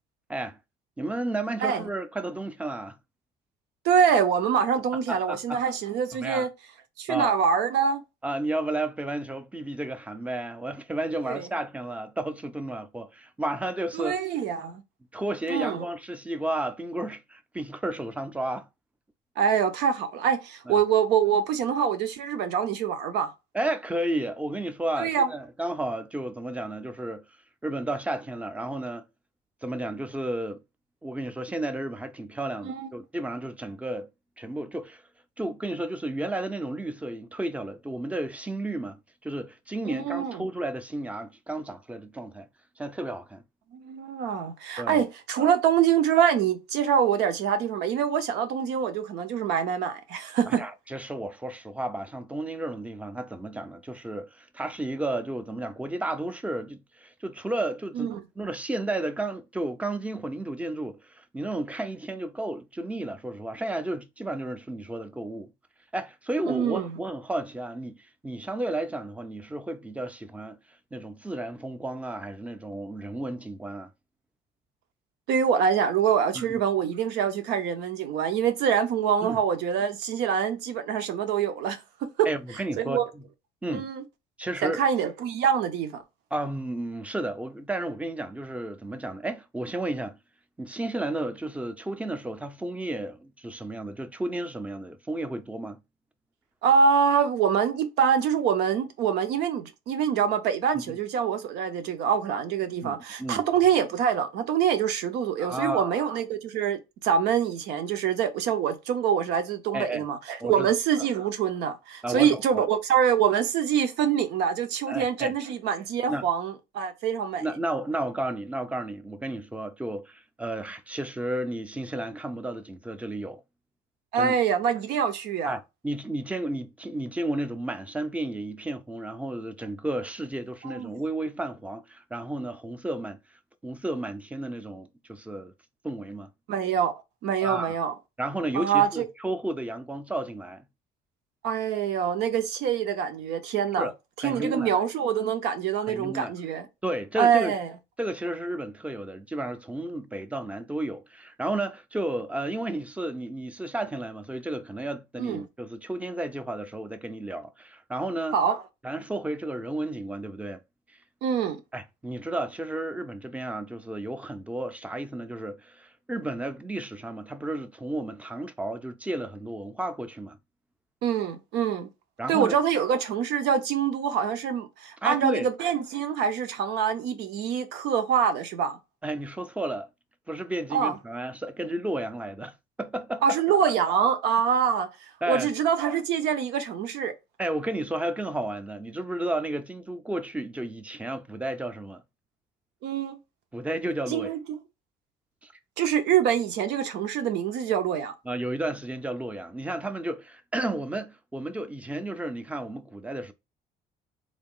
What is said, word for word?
哎，你们南半球是不哎，是快到冬天了？对，我们马上冬天了，我现在还寻思最近怎么样？啊去哪儿玩儿呢？啊，你要不来北半球避避这个寒呗？我北半球马上对，夏天了，到处都暖和，马上就是对呀，拖鞋阳嗯，光吃西瓜，冰棍儿冰棍儿手上抓。哎呦，太好了，哎，我嗯，我我我不行的话，我就去日本找你去玩儿吧。哎，可以，我跟你说啊，对呀，现在刚好就怎么讲呢？就是日本到夏天了，然后呢，怎么讲？就是我跟你说，现在的日本还是挺漂亮的，嗯，就基本上就是整个全部就就跟你说，就是原来的那种绿色已经退掉了，就我们这新绿嘛，就是今年刚抽嗯。出来的新芽，刚长出来的状态，现在特别好看。啊，对，哎，除了东京之外，你介绍我点儿其他地方吧，因为我想到东京，我就可能就是买买买。哎呀，其实我说实话吧，像东京这种地方，它怎么讲呢？就是它是一个就怎么讲，国际大都市，就就除了就只嗯，那种现代的钢就钢筋混凝土建筑，你那种看一天就够了就腻了。说实话，剩下就基本上就是说你说的购物。哎，所以我我嗯，我很好奇啊，你你相对来讲的话，你是会比较喜欢那种自然风光啊，还是那种人文景观啊？对于我来讲，如果我要去日嗯本，我一定是要去看人文景观，因为自然风光的话，嗯，我觉得新西兰基本上什么都有了，哎，我跟你说，所以我嗯，嗯，其实。想看一点不一样的地方。嗯，是的，我但是我跟你讲，就是怎么讲呢？哎，我先问一下，你新西兰的就是秋天的时候，它枫叶是什么样的？就秋天是什么样的？枫叶会多吗？啊，我们一般就是我们我们因为你因为你知道吗？北半球嗯就是像我所在的这个奥克兰这个地方，它嗯嗯冬天也不太冷，它冬天也就十度左右，所以我没啊，有那个就是咱们以前就是在像我中国我是来自东哎哎，北的嘛，我们我知道四季如春的，啊，所以就我我懂我我 sorry，我们四季分明的，就秋哎哎，天真的是满街那黄，哎，非常美。那那我那我告诉你，那我告诉你，我跟你说，就呃，其实你新西兰看不到的景色这里有，真的。哎呀，那一定要去哎，呀。你你见过你听你见过那种满山遍野一片红，然后整个世界都是那种微微泛黄，然后呢红色满红色满天的那种就是氛围吗？没有，没有没啊，有，然后呢，尤其是啊，这秋后的阳光照进来，哎呦，那个惬意的感觉，天呐，是听你这个很慵懒，描述我都能感觉到那种很慵懒。感觉。对，这个这个哎，这个其实是日本特有的，基本上从北到南都有。然后呢，就呃，因为你是你你是夏天来嘛，所以这个可能要等你嗯，就是秋天再计划的时候我再跟你聊。然后呢，好，咱说回这个人文景观，对不对？嗯，哎，你知道其实日本这边啊，就是有很多啥意思呢？就是日本的历史上嘛，它不是从我们唐朝就是借了很多文化过去嘛。嗯，嗯，对，然后呢，我知道它有一个城市叫京都，好像是啊对，按照那个汴京还是长安一比一刻画的是吧？哎你说错了，不是汴京跟哦，长安，是根据洛阳来的。哦，是洛阳，啊，我只哎知道它是借鉴了一个城市。哎，我跟你说还有更好玩的，你知不知道那个京都过去就以前啊，古代叫什么？嗯，古代就叫洛阳京都，就是日本以前这个城市的名字就叫洛阳。啊，有一段时间叫洛阳。你像他们就我们我们就以前就是你看我们古代的时候。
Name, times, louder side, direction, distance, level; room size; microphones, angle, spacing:
voice 1, 1.0-3.0 5.1-5.6 6.1-6.5 7.1-7.3 8.2-14.2 15.1-18.7 20.7-20.8 23.5-27.2 27.6-29.0 29.6-30.6 31.0-34.1 34.4-35.0 35.4-42.5 42.8-43.4 44.8-45.0 50.5-65.5 65.9-70.6 70.9-73.9 76.3-76.6 79.2-79.4 82.3-83.2 83.6-83.9 84.4-84.8 86.3-90.2 90.6-95.8 100.7-100.8 102.8-103.4 105.4-105.9 109.7-110.0 110.4-110.7 112.0-112.6 114.9-115.3 116.1-116.2 117.4-123.4 124.2-124.3 125.4-133.2 133.6-135.5 135.8-136.3 137.4-137.7 138.2-140.7 143.8-143.9 144.2-144.7 145.9-146.3 146.8-147.5 148.0-158.4 158.8-160.6 161.7-170.4 172.2-172.6 175.0-175.5 179.0-179.9 180.3-183.4 185.2-185.5 187.4-192.0 193.5-194.3 195.4-195.5 198.2-203.3, right 1 dB, 10° right, 0.5 m, -32 dB
voice 2, 3.8-6.5 7.0-8.0 11.3-11.4 13.9-14.8 15.5-15.8 19.4-23.3 25.0-25.3 32.6-32.9 39.8-40.4 43.7-50.6 58.0-58.2 66.5-67.0 75.3-81.8 82.2-82.3 82.8-83.0 83.7-84.0 84.6-86.0 96.6-117.4 124.1-125.5 130.6-130.9 136.5-136.9 137.2-137.9 138.5-139.1 141.4-143.9 144.2-146.7 147.2-147.7 155.2-155.4 158.3-158.6 161.2-161.6 171.0-171.9 172.3-178.8 180.7-181.0 183.2-184.9 185.3-187.1 192.8-193.2 194.1-194.6 195.8-198.1, right 8 dB, 85° right, 0.7 m, -25 dB
3.7 x 2.3 x 3.6 m
cardioid pair, 110°, 17 cm